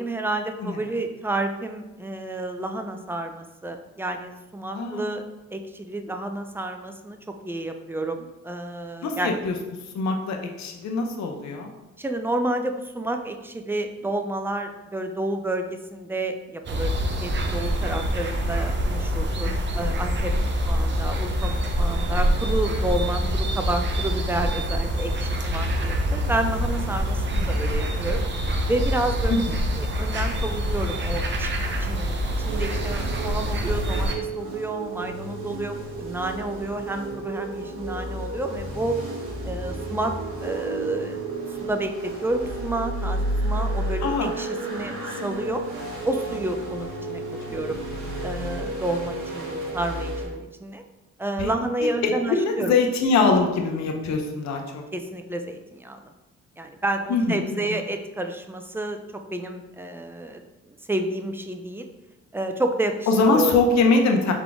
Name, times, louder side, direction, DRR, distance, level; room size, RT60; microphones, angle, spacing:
voice 1, 0.0-5.2 5.5-7.2 7.5-9.3 12.0-16.9 17.2-28.2 28.7-29.4 29.8-31.5 31.9-32.2 32.4-39.0 39.4-40.1 40.4-41.2 41.6-45.6 46.1-47.2 47.5-47.8 48.2-50.8 51.2-52.7 54.9-56.0 56.6-59.0 59.3-60.4 60.9-61.9 62.3-63.6, right 1 dB, 10° right, 6 dB, 0.4 m, -30 dB
voice 2, 4.7-5.1 9.0-9.5 9.9-11.7 19.4-20.0 27.4-27.5 29.3-29.4 44.0-44.3 47.9-48.0 51.4-51.5 51.8-54.8 57.1-57.4 63.1-64.3, left 3 dB, 65° left, 2 dB, 0.8 m, -23 dB
sound 1, 16.7-34.1, equal, 40° right, 0.7 m, -25 dB
sound 2, 32.4-50.3, right 2 dB, 85° right, 1.4 m, -32 dB
3.7 x 3.7 x 3.5 m, 1.1 s
cardioid pair, 90°, 30 cm